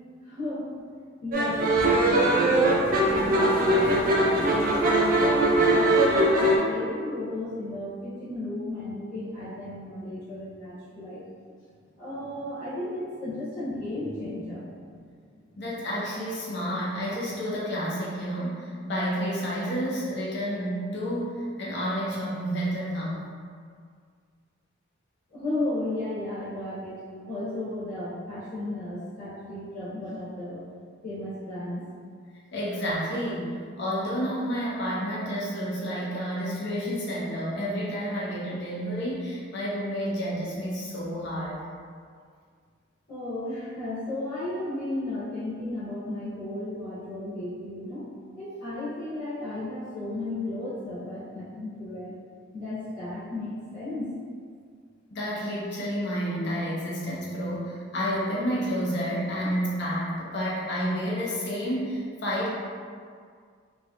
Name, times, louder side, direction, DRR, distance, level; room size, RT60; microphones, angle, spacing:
voice 1, 0.2-0.8 1.2-2.3 2.9-4.9 5.2-11.2 12.0-15.1 25.3-27.0 27.3-30.6 31.0-31.8 43.1-48.1 48.4-52.2 52.5-54.1, left 1 dB, 45° left, -13 dB, 1.1 m, -34 dB
sound 1, 1.3-6.6, right 1 dB, 45° right, 0.5 m, -21 dB
voice 2, 15.6-21.3 21.6-23.2 32.5-41.6 55.1-62.5, equal, 60° left, -6 dB, 0.8 m, -30 dB
3.1 x 2.4 x 2.8 m, 2.1 s
head